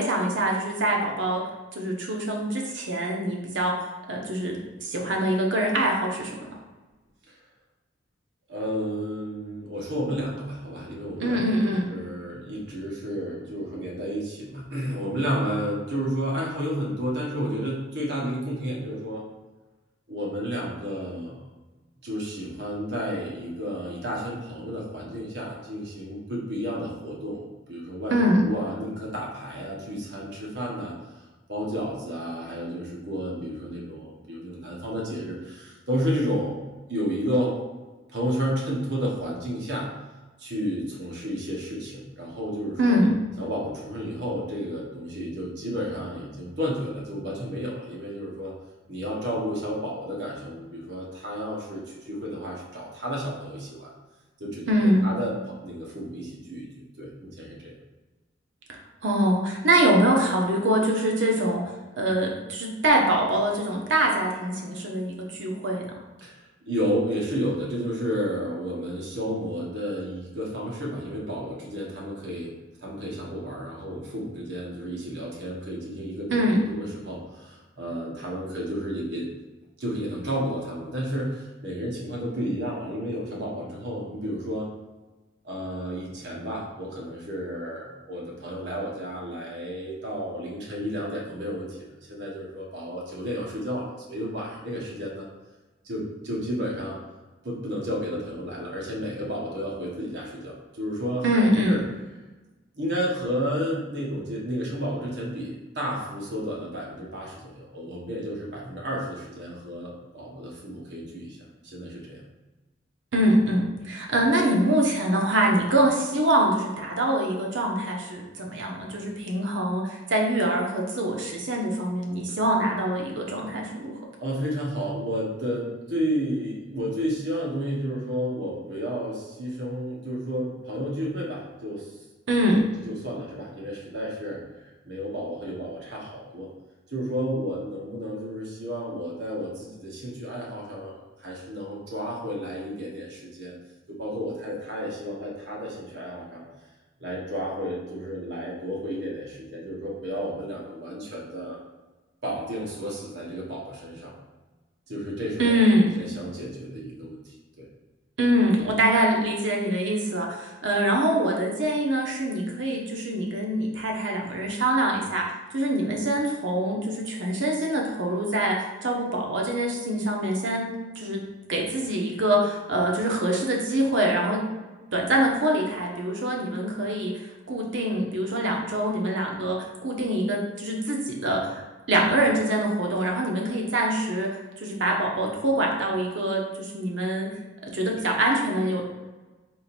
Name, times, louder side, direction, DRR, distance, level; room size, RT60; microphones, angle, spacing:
voice 1, 0.0-1.4 1.7-6.5 11.2-11.8 28.1-28.5 42.8-43.2 54.7-55.1 58.7-61.6 62.0-65.9 76.3-76.7 101.2-101.8 113.1-123.9 132.3-132.6 155.4-155.9 158.2-165.2 165.5-170.7 171.0-171.2 171.5-174.4 174.9-181.6 181.9-184.3 184.6-187.3 187.7-188.9, right 1 dB, 85° right, 0 dB, 0.9 m, -24 dB
voice 2, 8.5-11.4 11.9-19.2 20.1-21.4 22.0-27.4 27.7-30.9 31.5-36.6 36.9-37.6 38.1-39.9 40.4-43.0 43.4-48.5 48.9-53.9 54.4-54.7 55.0-56.7 57.0-57.7 66.2-72.5 72.8-79.3 79.8-84.7 85.4-91.8 92.1-95.3 95.8-97.0 97.4-101.8 102.8-111.4 111.6-112.2 124.2-131.9 132.8-134.4 134.8-136.5 136.9-143.5 143.9-146.5 147.0-151.6 152.2-154.1 154.9-155.6 156.0-157.3, equal, 65° right, -4 dB, 1.2 m, -31 dB
3.7 x 2.6 x 4.3 m, 1.2 s
head